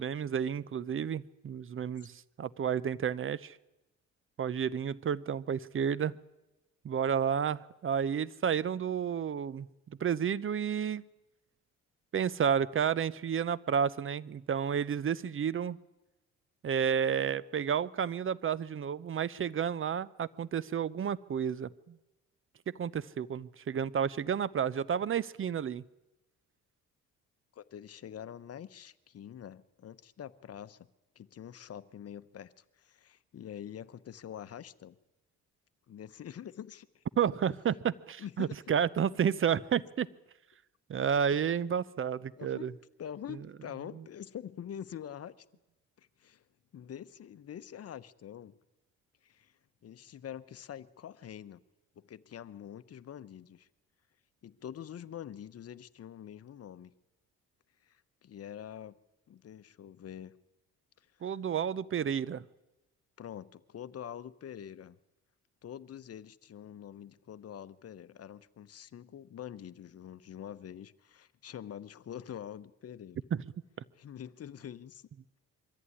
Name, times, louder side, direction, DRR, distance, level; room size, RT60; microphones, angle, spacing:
voice 1, 0.0-3.6 4.4-6.2 6.8-9.7 10.0-11.0 12.1-15.8 16.6-21.7 22.7-25.8 37.2-40.1 40.9-42.7 61.2-62.4 73.3-73.5, right 8 dB, 45° right, 20 dB, 0.7 m, -31 dB
voice 2, 27.5-30.9 31.2-35.0 35.9-37.0 38.2-38.5 42.4-42.7 43.0-45.3 46.0-46.4 46.7-48.5 49.2-49.5 49.8-51.6 52.0-53.7 54.4-56.9 57.8-58.9 59.3-60.3 61.2-61.3 63.2-65.0 65.6-73.2 73.9-75.0, left 9 dB, 50° left, 15 dB, 1.0 m, -45 dB
23.5 x 14.0 x 9.8 m, 1.0 s
cardioid pair, 90°, 30 cm